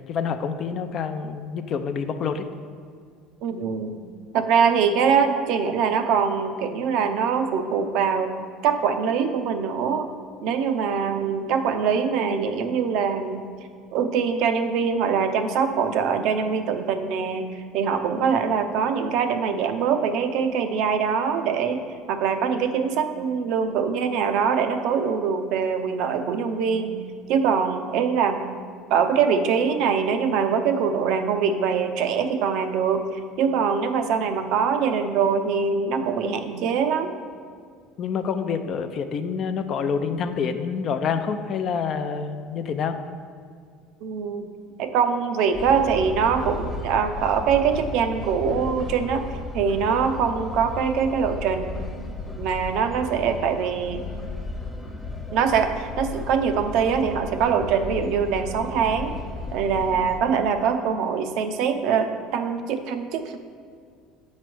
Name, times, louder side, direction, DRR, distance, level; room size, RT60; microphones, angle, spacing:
voice 1, 0.1-2.5 38.0-43.0, left 6 dB, 45° left, 8 dB, 0.4 m, -27 dB
voice 2, 3.4-8.3 8.6-10.1 10.4-13.4 13.9-21.8 22.1-28.5 28.9-33.0 33.4-37.1 44.0-44.5 44.8-49.2 49.5-51.8 52.4-54.0 55.3-59.2 59.5-63.4, right 6 dB, 65° right, 7 dB, 0.5 m, -23 dB
sound 1, 45.5-60.2, left 2 dB, 5° left, 0.8 m, -35 dB
8.0 x 3.2 x 6.1 m, 2.1 s
supercardioid pair, 120°, 0 cm